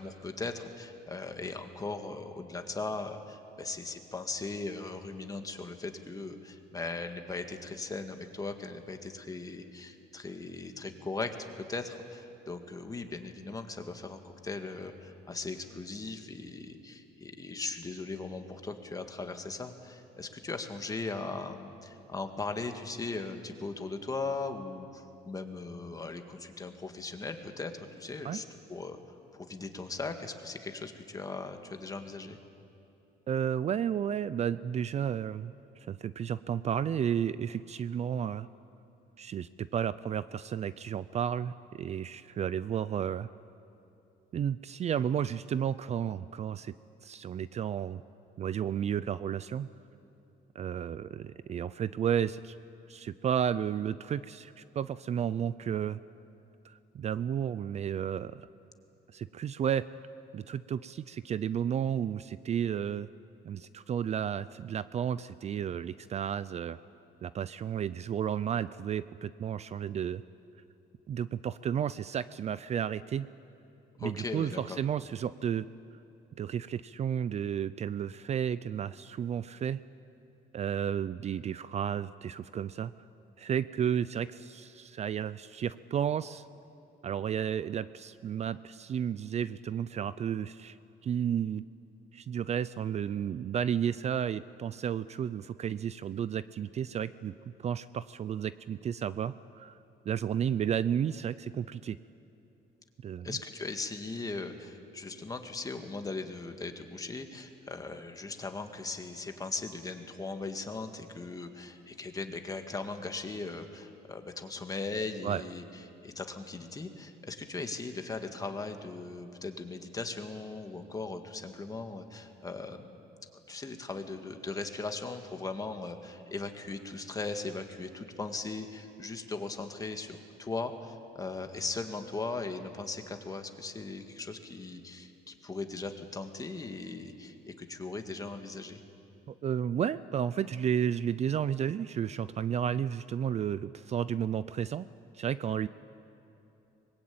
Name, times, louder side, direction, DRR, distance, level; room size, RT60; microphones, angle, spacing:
voice 1, 0.0-29.0 29.3-32.4 74.0-74.8 103.2-123.0 123.3-138.8, left 3 dB, 20° left, 6 dB, 1.9 m, -39 dB
voice 2, 33.3-35.5 35.9-38.5 39.2-43.3 44.3-46.7 47.0-48.0 48.4-49.7 50.5-52.6 52.9-56.0 56.6-58.4 59.1-59.8 60.3-63.1 63.4-66.8 67.2-70.2 71.1-73.3 74.0-75.7 76.4-79.8 80.5-82.9 83.4-86.4 87.0-90.8 91.0-91.6 92.1-97.3 97.6-99.8 100.1-102.0 103.0-103.4 115.2-115.4 139.3-144.9 145.1-145.7, right 9 dB, 40° right, 16 dB, 0.5 m, -32 dB
24.0 x 21.0 x 8.8 m, 2.9 s
cardioid pair, 110°, 17 cm